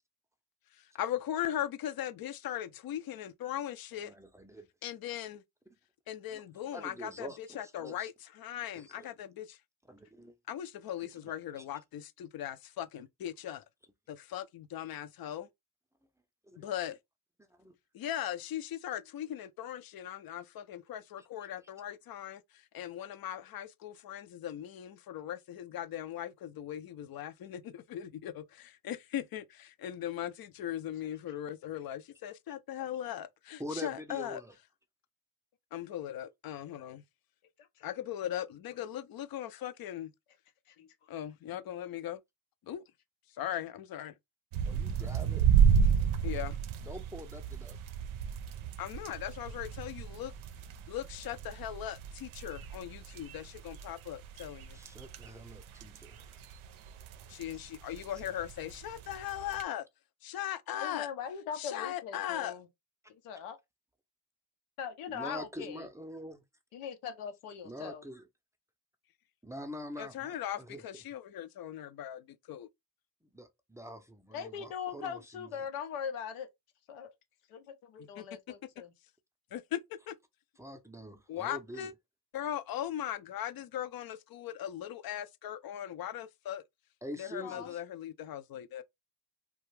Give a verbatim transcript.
I recorded her because that bitch started tweaking and throwing shit. And then, and then boom, I got that bitch at the right time. I got that bitch. I wish the police was right here to lock this stupid ass fucking bitch up. The fuck, you dumbass hoe. But yeah, she she started tweaking and throwing shit. I, I fucking pressed record at the right time. And one of my high school friends is a meme for the rest of his goddamn life because the way he was laughing in the video. And then my teacher is a meme for the rest of her life. She said, "Shut the hell up. Pull Shut that video up. up. I'm pull it up. Um, hold on. I can pull it up. Nigga, look look on fucking... Oh, y'all gonna let me go? Ooh, sorry. I'm sorry. Oh, you drive it? Yeah. Don't pull nothing up. I'm not. That's why I was ready to tell you. Look, look, shut the hell up, teacher on YouTube. That shit gonna pop up telling you. Shut the hell up, teacher. She and she. Are you gonna hear her say, "Shut the hell up, shut up, why you got shut up"? She's like, oh. So, you know, nah, I don't care. My, uh, you need to cut those for yourself. Nah, nah, nah. Yeah, turn it off because she over here telling everybody to do coke. The, the they be doing coke too, girl. Don't worry about it. Fuck. Be doing that too. Fuck no. Why this girl? Oh my god, this girl going to school with a little ass skirt on. Why the fuck hey, did her mother let her leave the house like that?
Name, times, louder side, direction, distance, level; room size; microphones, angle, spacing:
voice 1, 0.8-4.1 4.8-5.4 6.1-7.3 7.5-9.6 10.5-13.6 14.1-15.5 16.6-17.0 17.9-34.4 35.7-37.0 37.8-40.1 41.1-42.2 42.7-42.8 43.4-44.1 46.2-46.6 48.8-50.3 50.9-54.8 57.3-59.9 60.2-61.1 61.6-62.5 70.0-72.7 78.2-78.3 79.5-79.8 80.1-80.2 81.3-81.9 82.3-86.6 87.2-88.8, left 11 dB, 50° left, 0.5 m, -39 dB
voice 2, 4.0-4.7 6.3-8.1 8.7-9.1 9.9-10.3 11.6-11.7 16.4-16.7 17.5-17.7 33.6-34.5 44.6-45.5 46.8-47.8 54.7-56.4 58.0-58.1 65.1-66.4 67.6-68.3 69.4-70.8 73.3-75.6 80.6-81.9 87.0-87.8, equal, 5° right, 0.5 m, -45 dB
sound 1, 44.5-59.6, right 7 dB, 70° right, 0.6 m, -32 dB
voice 3, 60.8-62.7 63.1-63.6 64.8-65.9 66.7-68.0 74.3-76.5 76.9-77.1 77.5-78.9 87.4-87.7, left 7 dB, 85° left, 0.8 m, -41 dB
2.4 x 2.3 x 3.1 m
supercardioid pair, 60°, 50 cm